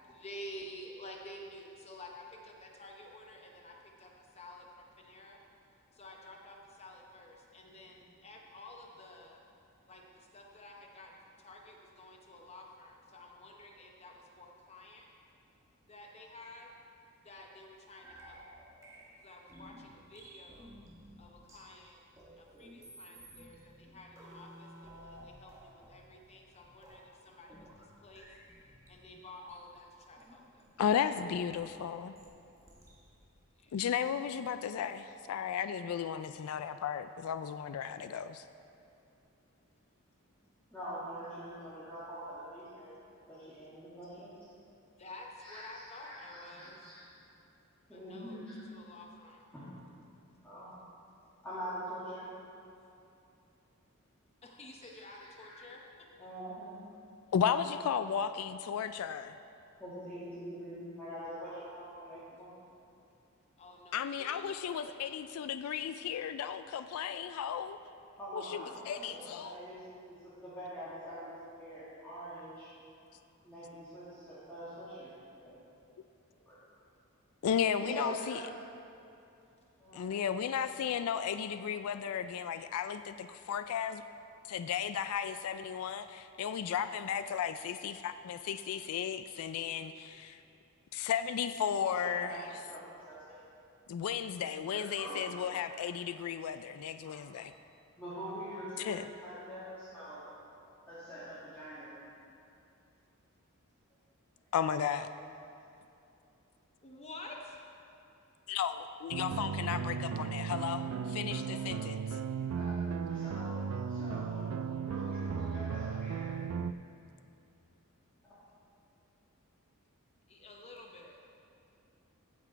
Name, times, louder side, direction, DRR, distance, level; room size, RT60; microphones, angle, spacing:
voice 1, 0.0-5.4 5.9-9.4 9.9-15.1 15.9-16.7 17.2-18.5 19.2-20.7 21.2-22.0 22.4-28.3 28.9-30.7 33.6-33.9 45.0-46.9 47.4-47.5 47.9-48.4 48.7-49.5 54.4-55.8 63.6-65.2 106.8-107.6 120.3-121.2, left 1 dB, 30° left, 1 dB, 0.7 m, -51 dB
sound 1, 18.0-33.3, equal, 15° right, 1.2 m, -55 dB
voice 2, 30.8-32.2 33.7-38.4 57.3-59.4 63.9-67.8 68.3-69.5 77.4-78.4 79.9-84.0 84.5-90.4 90.9-92.5 93.9-97.5 98.8-99.1 104.5-105.1 108.5-112.2, left 8 dB, 75° left, 11 dB, 0.3 m, -34 dB
voice 3, 40.7-42.9 43.3-44.3 45.4-47.1 47.9-48.6 49.5-49.8 50.2-50.7 51.4-52.3 55.4-55.6 56.2-56.8 59.8-62.5 68.2-72.7 73.4-75.1 75.4-75.6 76.5-76.6 77.8-78.5 79.8-80.1 92.0-93.4 94.7-95.2 97.0-97.5 97.9-100.2 100.9-101.9 111.5-111.8 112.5-114.5 114.8-116.3 118.2-118.3, equal, 5° left, -13 dB, 2.1 m, -45 dB
sound 2, 109.1-116.7, right 6 dB, 85° right, 0.3 m, -36 dB
16.0 x 6.0 x 4.6 m, 2.7 s
head